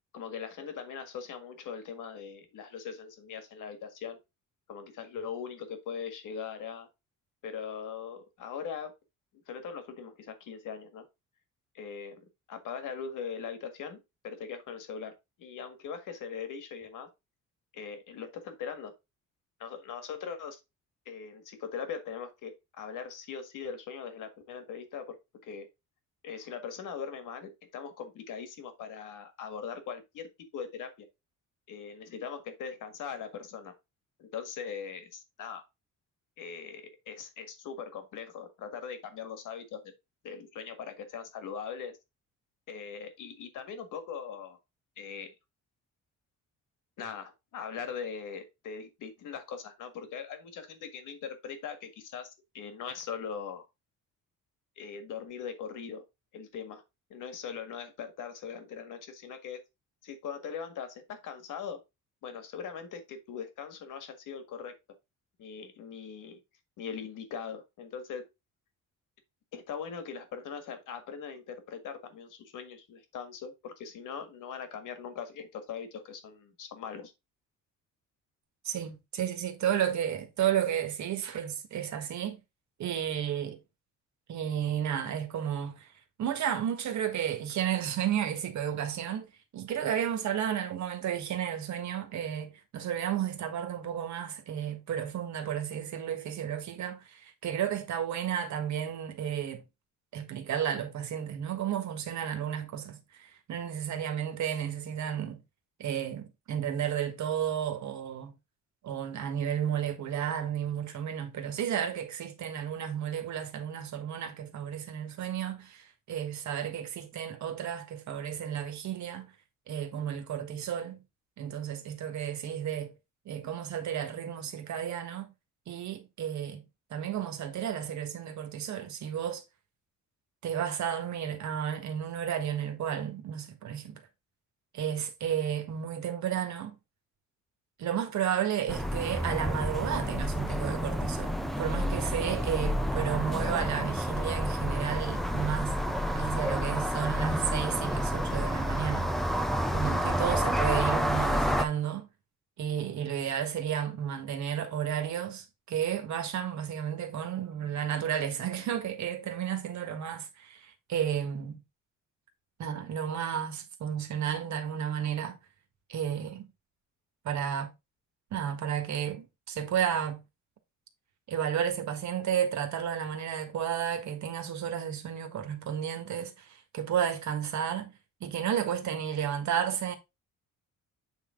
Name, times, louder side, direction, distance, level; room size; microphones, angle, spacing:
voice 1, 0.1-4.2 4.7-6.9 7.4-8.9 9.5-11.0 11.7-15.1 15.4-17.1 17.7-18.9 19.6-20.6 21.0-25.1 25.4-25.7 26.2-31.1 31.7-33.7 34.2-35.6 36.4-39.8 40.2-42.0 42.7-44.6 45.0-45.3 47.0-53.6 54.8-56.0 56.3-56.8 57.1-59.6 60.0-61.8 62.2-64.8 65.4-66.4 66.8-68.3 69.5-77.1, left 6 dB, 70° left, 1.7 m, -40 dB
voice 2, 78.6-82.4 82.8-83.6 84.3-85.9 86.2-99.6 100.1-105.4 105.8-108.3 108.8-119.3 119.7-121.0 121.4-122.9 123.2-125.3 125.7-126.6 126.9-129.4 130.4-134.0 134.7-136.7 137.8-145.8 146.1-149.1 149.7-152.1 152.6-161.6 162.6-165.4 165.9-166.5 167.2-167.7 168.3-170.2 171.3-177.9 178.2-180.0, right 9 dB, 60° right, 1.5 m, -32 dB
sound 1, 138.7-151.6, equal, ahead, 0.6 m, -29 dB
8.1 x 3.9 x 3.7 m
cardioid pair, 140°, 32 cm